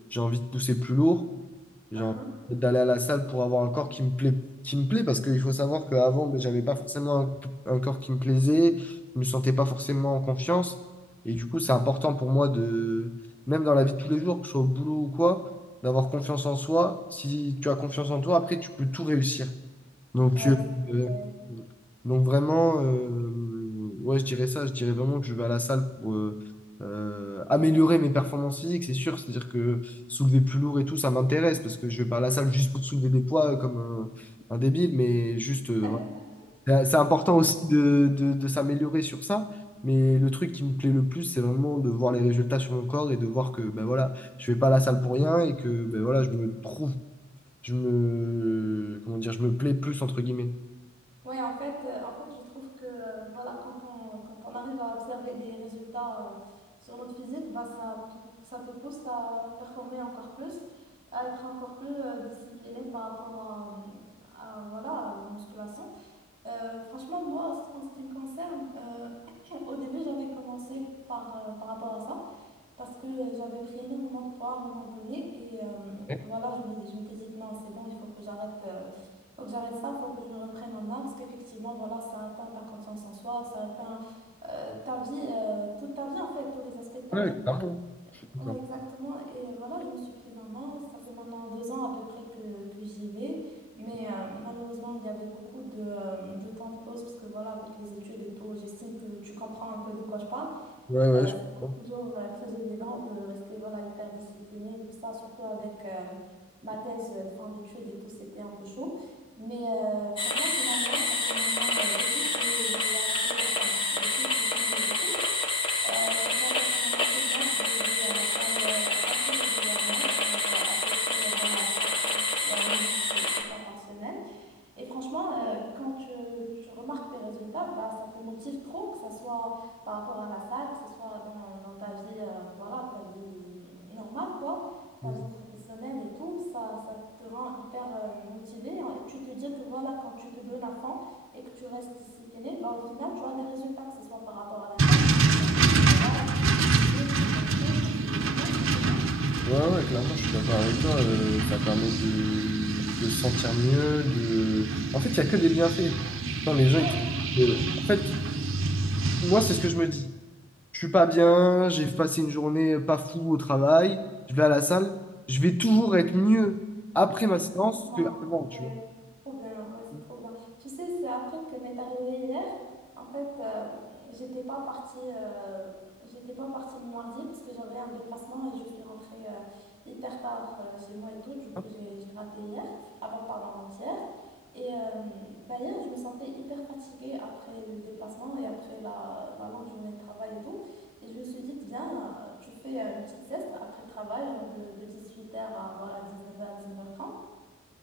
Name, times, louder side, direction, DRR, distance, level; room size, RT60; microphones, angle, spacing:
voice 1, 0.1-1.3 1.9-2.1 2.5-10.8 11.2-13.1 13.5-15.5 15.8-19.5 20.1-21.1 21.5-21.6 22.0-26.4 26.8-36.0 36.7-39.5 39.8-47.0 47.6-50.5 76.1-76.2 87.1-87.8 88.3-88.6 100.9-101.3 101.6-101.7 135.0-135.2 149.5-156.0 156.5-156.9 157.3-157.6 157.9-158.0 159.2-160.1 160.7-165.0 165.3-166.6 166.9-168.7 169.9-170.0, equal, 10° left, 9 dB, 0.6 m, -25 dB
voice 2, 1.9-2.3 20.3-20.6 21.0-21.3 35.8-36.2 37.3-37.4 51.2-56.3 56.8-58.0 58.5-60.6 61.1-64.0 64.3-66.1 66.4-69.1 69.4-72.5 72.8-78.9 79.4-87.4 88.0-100.7 101.1-101.4 101.8-106.2 106.6-115.5 115.8-134.7 135.0-149.0 156.7-157.0 157.3-157.6 167.5-168.1 168.5-168.8 169.2-172.5 173.0-175.7 176.0-182.7 183.0-184.0 184.5-197.1, right 1 dB, 25° right, -1 dB, 3.7 m, -38 dB
sound 1, 110.2-123.4, left 2 dB, 25° left, 1.3 m, -27 dB
sound 2, 144.8-159.7, right 3 dB, 85° right, 0.9 m, -26 dB
13.0 x 9.0 x 7.4 m, 1.3 s
head